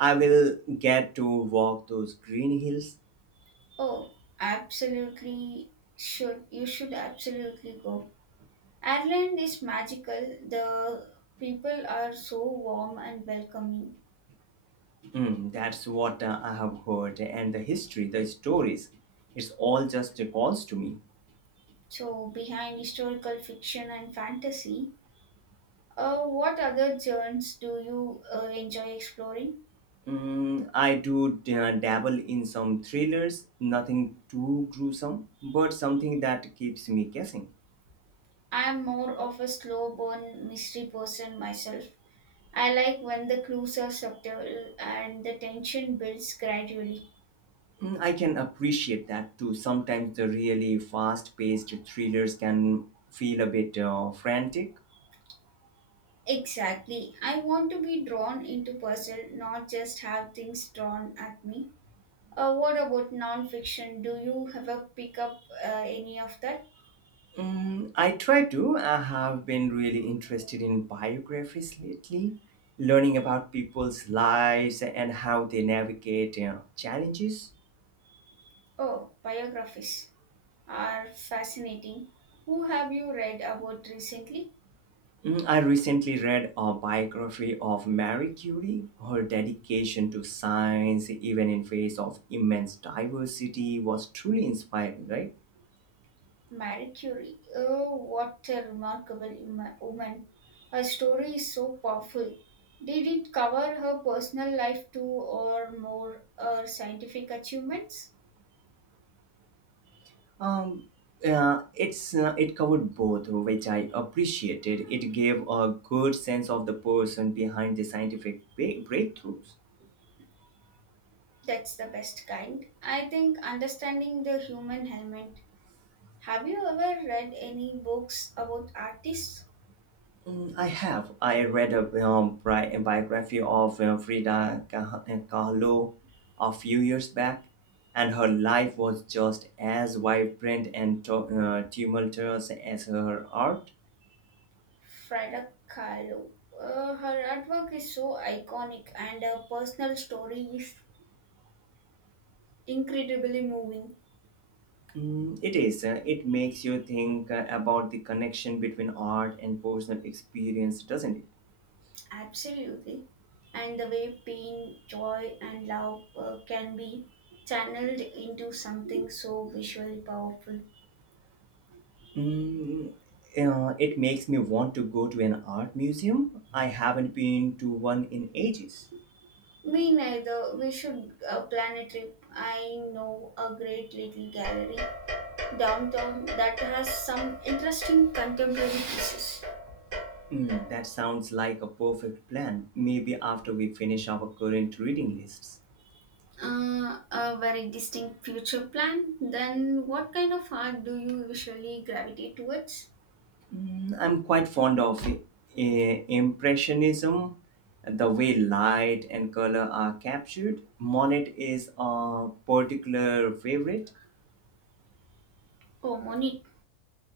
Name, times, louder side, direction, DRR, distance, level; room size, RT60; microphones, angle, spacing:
voice 1, 0.0-2.9 15.1-18.9 19.4-20.9 30.1-37.5 47.8-52.8 53.1-54.7 67.3-72.3 72.8-77.5 85.2-95.3 110.4-110.8 111.2-118.3 118.6-119.4 130.3-135.9 136.4-137.4 137.9-143.6 154.9-161.2 168.8-169.0 172.1-172.9 173.3-176.3 176.5-178.9 190.3-195.6 203.5-205.2 205.6-207.3 207.8-213.8, right 5 dB, 70° right, 7 dB, 0.8 m, -28 dB
voice 2, 3.7-4.1 4.4-5.6 6.0-8.0 8.8-11.1 11.4-13.9 21.9-24.9 26.0-29.5 38.5-41.9 42.5-47.1 56.3-61.6 62.4-66.6 70.4-70.5 78.8-80.1 80.7-82.0 82.5-84.4 96.5-102.3 102.8-108.1 121.4-125.3 126.2-129.4 144.8-146.3 146.5-150.7 152.7-153.9 162.1-163.0 163.5-167.0 167.3-170.6 172.0-172.1 179.1-184.8 185.5-189.5 196.4-202.8 205.0-205.1 215.8-216.4, right 4 dB, 85° right, 4 dB, 1.5 m, -32 dB
sound 1, 184.4-191.0, equal, 50° right, 1.4 m, -37 dB
3.6 x 2.2 x 2.5 m, 0.30 s
omnidirectional pair, 1.8 m